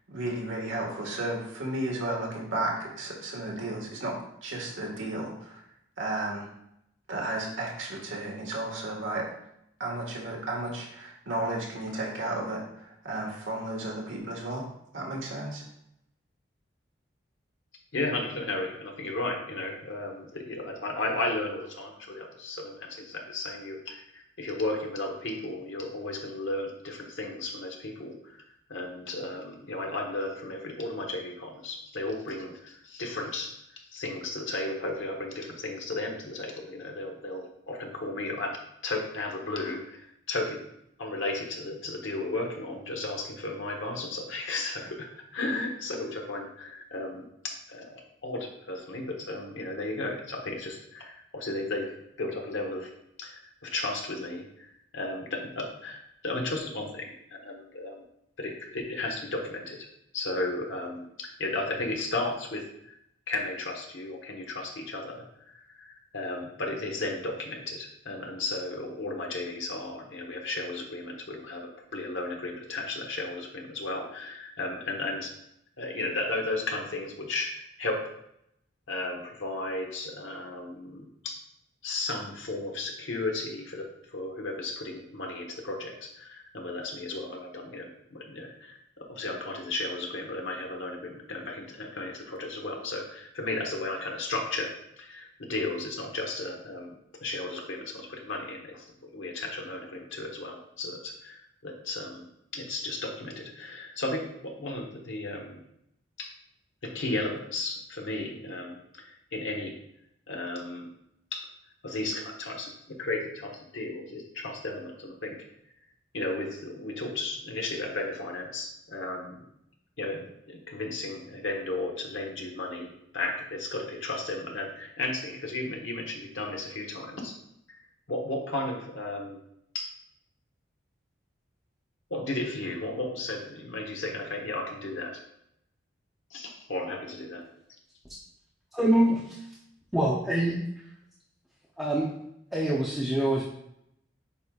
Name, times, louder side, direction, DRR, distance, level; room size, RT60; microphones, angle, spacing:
voice 1, 0.1-5.6 6.0-6.5 7.1-9.3 9.8-14.6 14.9-15.6, right 2 dB, 85° right, -1 dB, 1.7 m, -33 dB
voice 2, 17.9-28.4 28.7-38.6 38.8-40.6 41.0-45.1 45.3-52.9 53.2-58.0 58.4-59.8 60.1-62.9 63.3-75.3 75.8-78.0 78.9-81.3 81.8-88.8 89.1-94.7 95.0-96.9 97.2-102.3 102.5-105.6 106.2-106.3 106.8-109.7 110.3-110.9 111.3-111.5 111.8-115.4 116.1-119.5 120.0-127.3 127.7-127.8 128.1-129.4 129.7-129.9 132.1-135.2 136.3-137.4, left 2 dB, 85° left, 1 dB, 1.2 m, -34 dB
voice 3, 138.7-139.5 139.9-140.6 141.8-142.1 142.5-143.4, right 1 dB, ahead, -5 dB, 0.6 m, -25 dB
8.2 x 5.0 x 2.4 m, 0.77 s
head